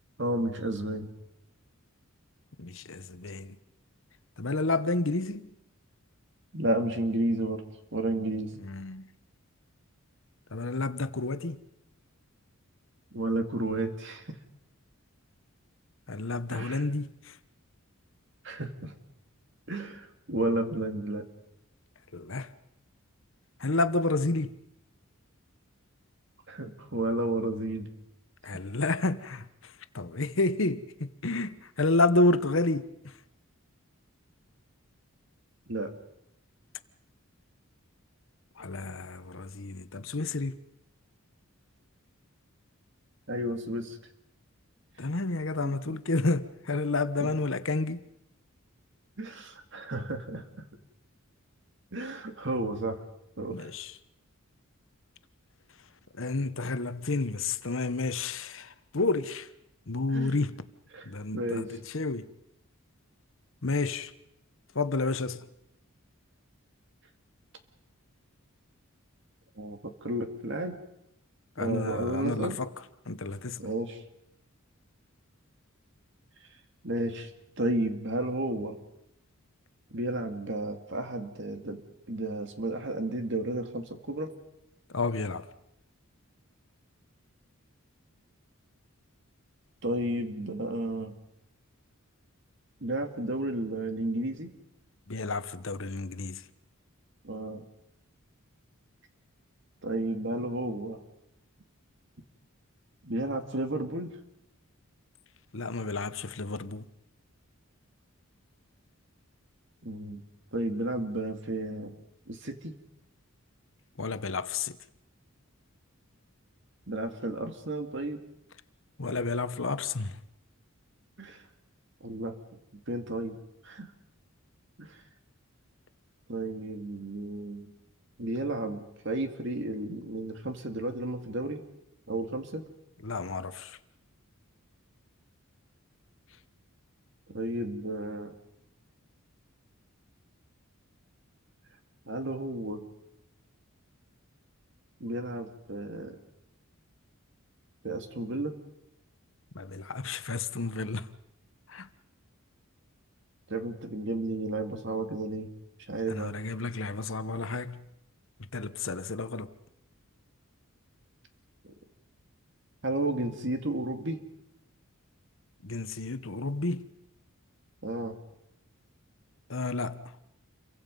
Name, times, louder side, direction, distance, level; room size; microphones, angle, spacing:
voice 1, 0.2-1.1 6.5-7.6 7.9-8.5 13.1-14.3 16.5-16.8 18.4-18.9 19.7-21.3 26.5-27.9 35.7-35.9 43.3-44.0 45.6-45.7 47.2-47.3 49.2-50.5 51.9-53.0 53.4-53.7 60.1-60.4 60.9-61.1 61.3-61.7 69.6-70.8 71.6-72.6 73.6-74.0 76.8-77.3 77.6-78.8 79.9-81.8 82.1-84.4 89.8-91.1 92.8-94.5 97.2-97.7 99.8-101.0 103.0-104.1 109.8-110.2 110.5-111.9 112.3-112.7 116.9-118.2 121.2-121.4 122.0-122.4 122.9-123.4 123.6-123.9 124.8-125.0 126.3-127.7 128.2-131.6 132.1-132.6 137.3-138.3 142.1-142.9 145.0-146.2 147.8-148.5 153.5-155.5 155.9-156.4 161.6-161.7 162.8-164.2 167.8-168.1, right 1 dB, 55° right, 2.4 m, -32 dB
voice 2, 2.6-3.6 4.4-5.5 8.6-9.1 10.5-11.6 16.1-17.4 22.1-22.5 23.6-24.5 28.4-33.2 38.6-40.6 45.0-48.0 53.5-54.0 56.1-59.5 59.9-60.5 61.0-62.3 63.6-64.1 64.7-65.4 71.6-72.7 73.0-73.6 84.9-85.5 95.1-96.4 105.5-106.9 114.0-114.8 119.0-120.2 133.0-133.8 149.5-151.1 151.7-151.9 156.1-157.8 158.5-159.5 165.6-166.9 169.5-170.1, left 3 dB, 65° left, 1.1 m, -30 dB
28.5 x 24.0 x 5.4 m
head